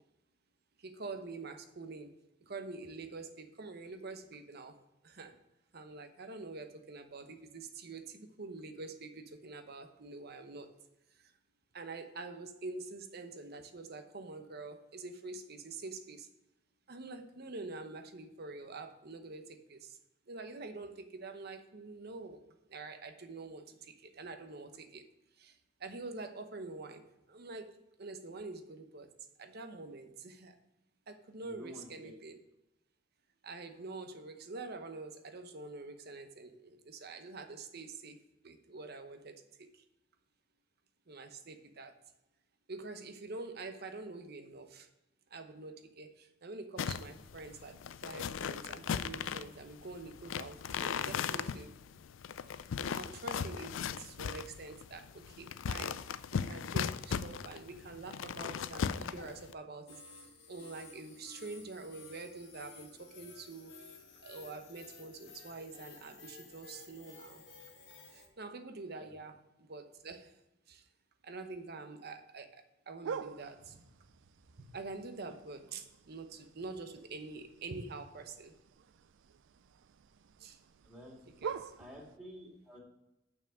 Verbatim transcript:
He called me my school name. He called me a Lagos babe. Come on, you're a Lagos babe now. I'm like, I don't know what you're talking about. If it's the stereotypical Lagos babe you're talking about, no, I am not. And I, I was insistent on that. She was like, come on, girl. It's a free space, it's a safe space. I'm like, no, no, no, I'm actually for real. I'm not going to take this. They're like, is it like you don't take it? I'm like, no. All right, I do not want to take it. And I don't know what to take it. And he was like offering me wine. I'm like, honestly, wine is good, but at that moment, I could not You don't risk want to make anything. I don't want to risk. That I was, I don't want to risk anything. So I just had to stay safe with what I wanted to take. And I stayed with that. Because if you don't, if I don't know you enough, I would not take it. And when it comes to my friends, like family friends and family friends, and we go on the go out, definitely, I'm trusting it to an extent that, okay, fine, we can do stuff and we can laugh about it and cheer ourselves about it. Unlike a stranger or a relative that I've been talking to or I've met once or twice and uh, we should just know now. Now, people do that, yeah, but uh, I don't think um, I, I, I want to do that. I can do that, but not to, not just with any anyhow person Well, because I agree. Uh,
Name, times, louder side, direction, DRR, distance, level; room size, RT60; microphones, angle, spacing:
voice 1, 0.8-5.4 5.7-10.7 11.1-11.3 11.7-16.3 16.9-20.0 20.3-25.0 25.4-29.1 29.4-30.6 31.1-32.4 33.4-38.2 38.4-39.8 41.1-42.0 42.7-44.9 45.3-51.7 52.9-63.8 64.2-67.4 68.1-70.4 70.7-70.9 71.2-73.8 74.6-78.6 80.4-80.6 81.4-81.7, right 3 dB, 55° right, 8 dB, 0.9 m, -46 dB
voice 2, 31.4-32.1 68.9-69.1 80.8-81.2 81.8-82.8, equal, 5° right, -6 dB, 2.8 m, -51 dB
sound 1, 46.8-59.5, left 7 dB, 85° left, 0.4 m, -38 dB
sound 2, 59.9-68.3, left 3 dB, 65° left, 1.9 m, -54 dB
sound 3, 73.0-82.2, right 6 dB, 75° right, 0.4 m, -47 dB
6.9 x 5.9 x 6.1 m, 0.92 s
head